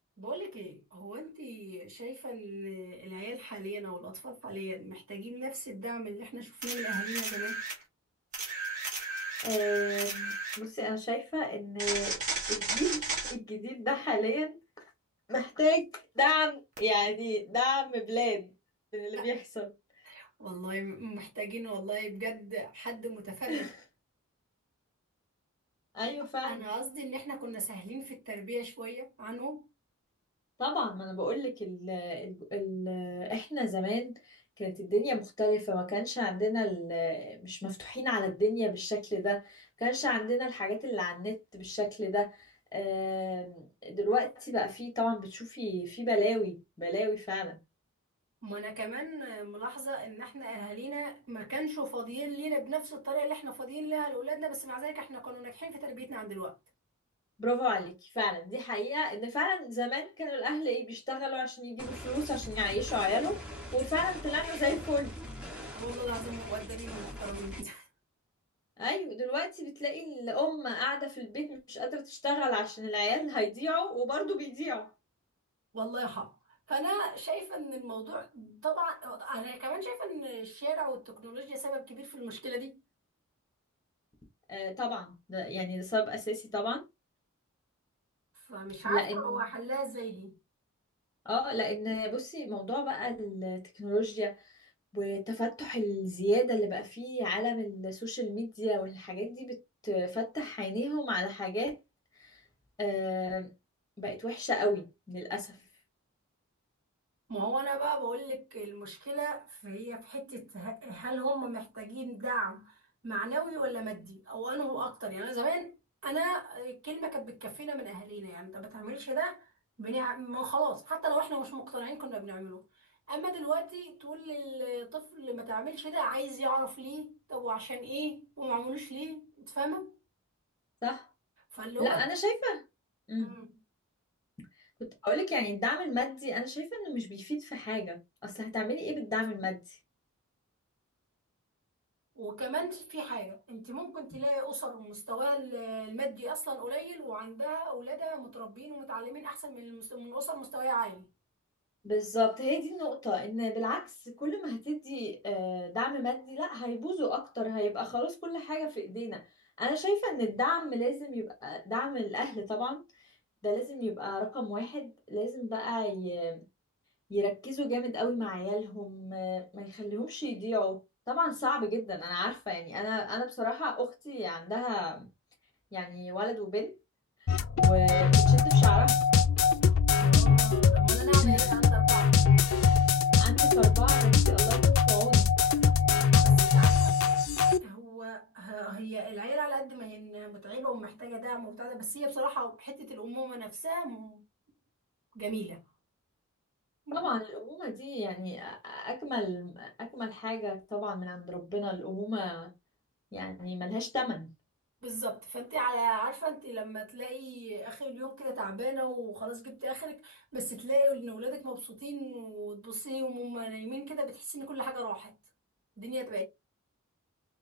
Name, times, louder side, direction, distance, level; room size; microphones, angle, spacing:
voice 1, 0.2-7.6 19.1-19.3 20.0-23.7 26.4-29.6 48.4-56.5 65.7-67.8 75.7-76.3 76.7-82.8 88.5-90.3 107.3-112.7 113.0-115.7 116.0-119.5 119.8-122.6 123.1-129.9 131.5-132.0 133.2-133.5 142.1-151.1 179.9-182.2 186.2-186.9 187.6-194.2 195.1-195.6 196.9-197.1 204.8-215.1 215.8-216.2, right 2 dB, 70° right, 2.5 m, -36 dB
sound 1, 6.6-7.8 8.3-10.6 11.8-13.3 16.8-16.9, right 3 dB, 35° right, 1.3 m, -34 dB
voice 2, 9.4-12.2 12.5-14.6 15.3-18.5 18.9-19.7 23.5-23.7 25.9-26.7 30.6-42.4 42.7-47.6 57.4-63.4 63.7-65.1 68.8-74.9 84.5-86.8 88.8-89.4 91.2-94.4 94.9-101.8 102.2-102.3 102.8-103.5 104.0-105.6 130.8-131.0 131.8-132.6 133.1-133.3 135.0-139.6 151.8-159.2 159.6-162.8 163.4-166.4 167.1-170.8 171.1-175.1 175.7-176.7 177.6-179.0 181.2-181.6 183.2-185.3 196.9-202.5 203.1-204.3, left 1 dB, 15° left, 1.4 m, -32 dB
sound 2, 61.8-67.6, equal, 5° right, 0.9 m, -42 dB
sound 3, 177.3-187.6, left 6 dB, 70° left, 0.3 m, -22 dB
3.7 x 3.6 x 2.6 m
head